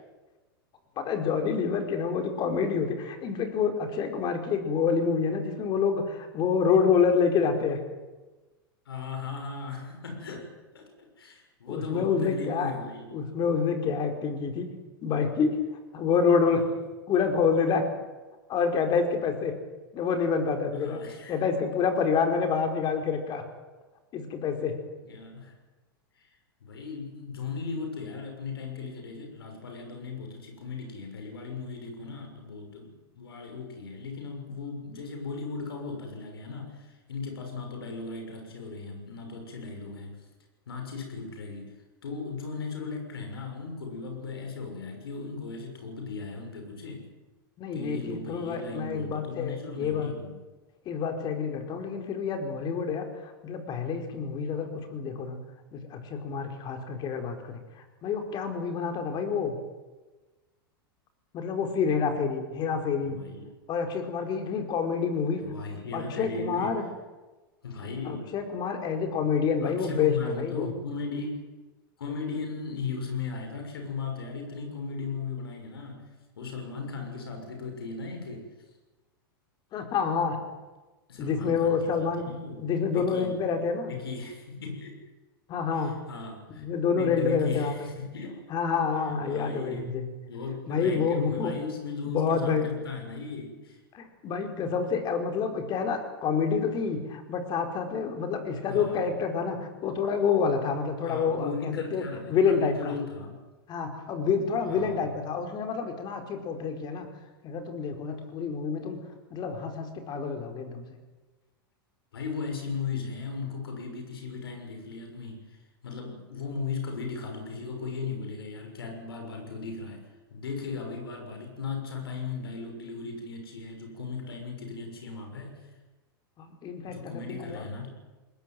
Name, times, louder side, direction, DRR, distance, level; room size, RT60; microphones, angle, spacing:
voice 1, 1.0-7.8 11.7-12.7 13.1-14.7 15.0-15.6 15.9-16.6 17.1-17.8 18.5-19.5 19.9-21.0 21.3-23.4 24.1-24.8 47.6-50.1 50.8-53.1 53.4-55.4 55.7-57.6 58.0-59.6 61.3-63.2 63.7-65.4 65.7-66.8 68.1-70.7 79.7-80.4 81.2-82.3 82.6-84.0 85.5-85.9 86.6-87.9 88.5-90.0 90.7-91.5 92.1-92.7 93.9-102.0 102.3-102.9 103.7-107.1 107.4-109.0 109.3-110.8 126.4-127.7, left 6 dB, 35° left, 6 dB, 4.8 m, -27 dB
voice 2, 8.9-13.1 20.7-21.4 25.0-25.5 26.2-26.3 26.6-40.3 40.7-41.7 42.0-47.1 47.7-50.4 63.0-63.4 65.4-66.9 67.6-68.2 69.6-71.4 72.0-76.1 76.4-78.5 81.1-81.9 82.2-82.7 82.9-83.4 83.9-85.0 85.7-88.4 89.1-89.9 90.2-93.8 98.7-99.1 101.0-103.4 104.7-105.1 112.1-115.6 115.8-120.0 120.3-125.6 126.8-127.9, left 4 dB, 85° left, 4 dB, 6.8 m, -37 dB
20.5 x 20.5 x 9.3 m, 1.2 s
hypercardioid pair, 110°, 12 cm